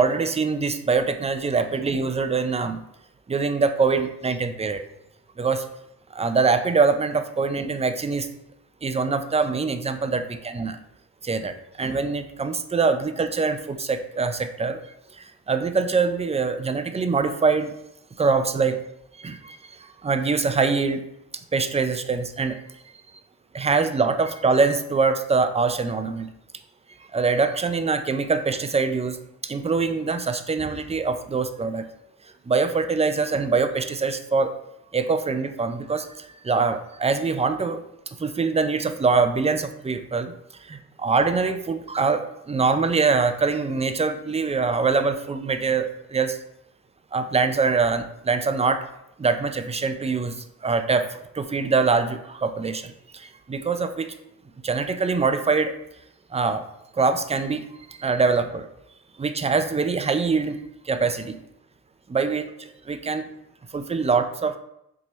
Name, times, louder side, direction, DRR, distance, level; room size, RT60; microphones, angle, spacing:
voice 1, 0.0-2.8 3.3-4.8 5.4-5.7 6.1-8.3 8.8-10.8 11.2-14.8 15.1-17.7 18.2-18.8 19.2-21.0 21.5-22.6 23.5-26.3 27.1-31.8 32.5-34.5 34.9-37.8 38.1-40.4 40.6-46.4 47.1-48.9 49.2-54.1 54.6-55.7 56.3-56.6 56.9-57.6 57.9-58.7 59.2-61.4 62.1-63.3 63.7-64.6, right 4 dB, 15° right, 8 dB, 0.4 m, -24 dB
4.4 x 2.7 x 3.1 m, 0.80 s
supercardioid pair, 45°, 41 cm